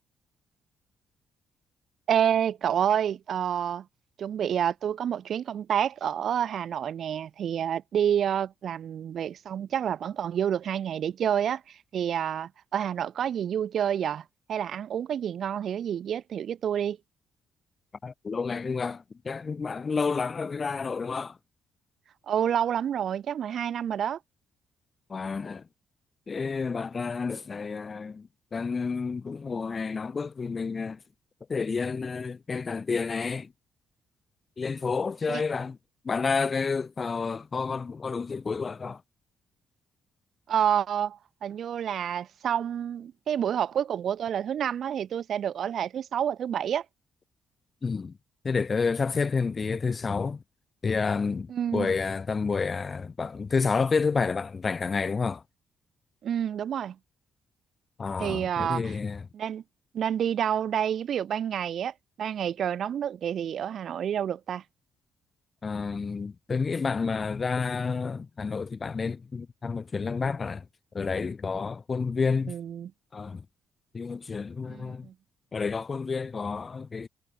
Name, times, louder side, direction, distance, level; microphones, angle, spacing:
voice 1, 2.1-3.9 4.2-14.2 14.5-17.0 22.3-24.2 35.3-35.4 40.5-46.8 51.5-51.9 56.2-57.0 58.2-58.8 59.3-59.6 59.9-64.6 72.5-72.9 74.7-75.1, right 9 dB, 65° right, 0.8 m, -28 dB
voice 2, 18.0-21.4 25.1-25.7 26.3-31.0 31.5-33.5 34.6-35.8 36.0-39.0 47.8-48.2 48.4-50.4 50.8-55.4 58.0-59.3 65.6-70.7 70.9-72.6 73.1-73.5 73.9-75.1 75.5-77.1, left 5 dB, 35° left, 0.6 m, -30 dB
cardioid pair, 90°, 0 cm